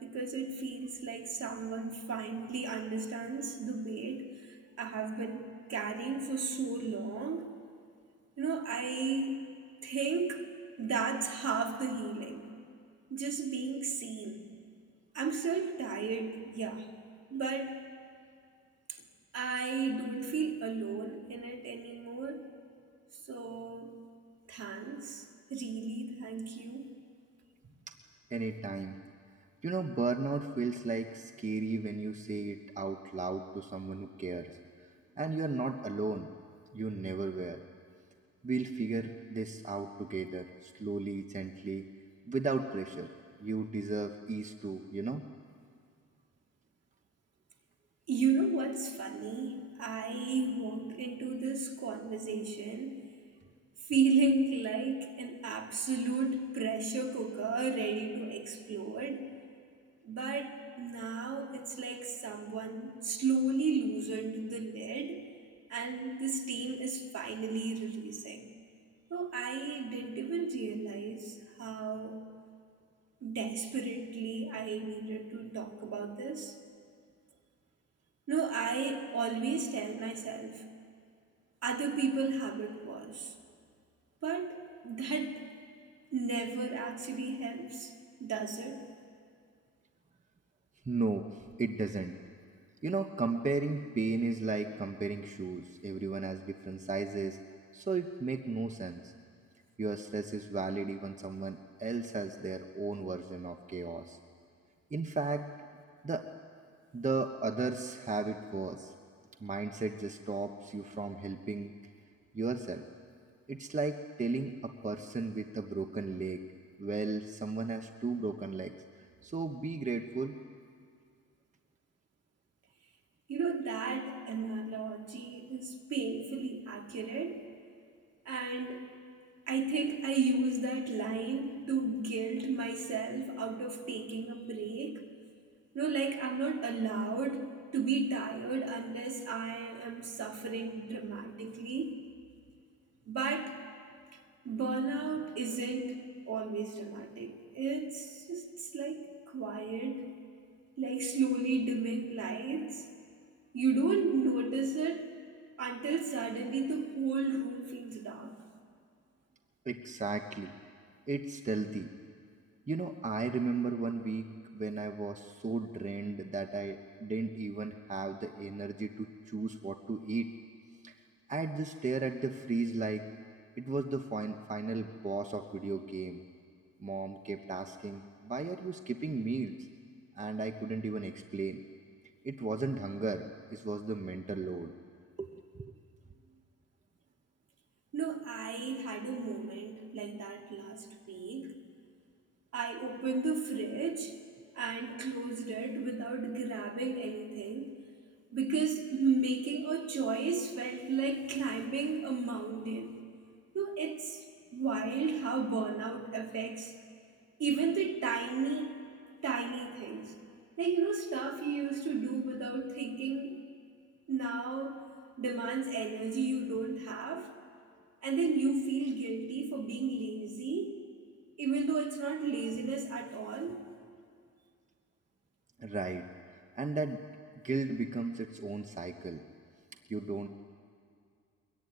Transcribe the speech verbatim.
because it feels like someone finally understands the weight I have been carrying for so long. You know, I think that's half the healing. Just being seen. I'm still tired, yeah, but I don't feel alone in it anymore. So, thanks. Really, thank you. Anytime. You know, burnout feels like scary when you say it out loud to someone who cares. And you're not alone. You never were. We'll figure this out together, slowly, gently, without pressure. You deserve ease too, you know? You know what's funny? I walked into this conversation feeling like an absolute pressure cooker ready to explode. But now it's like someone slowly loosened the lid and the steam is finally releasing. So I didn't even realize how desperately I needed to talk about this. No, I always tell myself other people have it worse. But that never actually helps, does it? No, it doesn't. You know, comparing pain is like comparing shoes. Everyone has different sizes, so it makes no sense. Your stress is valid even someone else has their own version of chaos. In fact, the the others have it worse. Mindset just stops you from helping yourself. It's like telling a person with a broken leg, well, someone has two broken legs. So be grateful. You know, that analogy is painfully accurate, and I think I use that line to guilt myself out of taking a break. You know, like I'm not allowed to be tired unless I am suffering dramatically. But burnout isn't always dramatic. It's just it's like quiet, like slowly dimming lights. You don't notice it until suddenly the whole room feels dark. Exactly. It's stealthy. You know, I remember one week when I was so drained that I didn't even have the energy to choose what to eat. I'd just stare at the fridge like it was the fin- final boss of video game. Mom kept asking, "Why are you skipping meals?" And I couldn't even explain. It wasn't hunger, it was the mental load. No, I had a moment like that last week. I opened the fridge and closed it without grabbing anything because making a choice felt like climbing a mountain. No, it's wild how burnout affects even the tiny, tiny things. Like, you know, stuff you used to do without thinking now demands energy you don't have, and then you feel guilty for being lazy even though it's not laziness at all. Right. And that guilt becomes its own cycle. You don't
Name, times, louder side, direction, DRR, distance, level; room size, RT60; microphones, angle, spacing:
voice 1, 0.0-7.5 8.4-9.4 9.8-10.4 10.8-12.5 13.1-14.5 15.1-16.9 17.3-17.8 18.9-19.0 19.3-22.5 23.3-24.0 24.5-26.9 48.1-53.0 53.9-59.3 60.0-65.2 65.7-68.5 69.1-72.2 73.2-76.6 78.3-80.6 81.6-83.3 84.2-85.4 86.1-87.9 88.2-88.9 123.3-127.4 128.2-128.8 129.5-135.0 135.7-137.5 137.7-142.0 143.1-143.5 144.1-144.2 144.4-146.0 146.3-150.1 150.8-152.8 153.5-155.1 155.6-158.3 187.9-191.5 192.5-194.1 194.6-197.7 198.3-203.0 203.5-204.2 204.5-206.7 207.4-208.7 209.2-210.2 210.6-213.4 214.1-214.8 215.2-217.3 218.0-220.8 221.4-223.6, right 4 dB, 55° right, 4 dB, 2.9 m, -34 dB
voice 2, 28.3-29.0 29.6-36.3 36.7-37.6 38.4-41.8 42.2-43.1 43.4-45.2 90.8-92.1 92.8-97.4 97.7-99.1 99.8-104.2 104.9-105.4 106.0-106.3 106.9-108.9 109.4-111.7 112.3-112.8 113.5-116.4 116.8-118.7 119.0-120.4 159.6-160.5 161.1-161.9 162.7-164.3 164.5-170.3 170.8-171.0 171.3-173.0 173.6-176.2 176.8-179.7 180.1-181.6 182.2-184.7 185.2-185.7 225.6-226.0 226.3-227.0 227.4-229.2 229.9-230.3, right 3 dB, 25° right, 7 dB, 1.2 m, -35 dB
24.0 x 22.0 x 9.5 m, 2.2 s
cardioid pair, 90°, 30 cm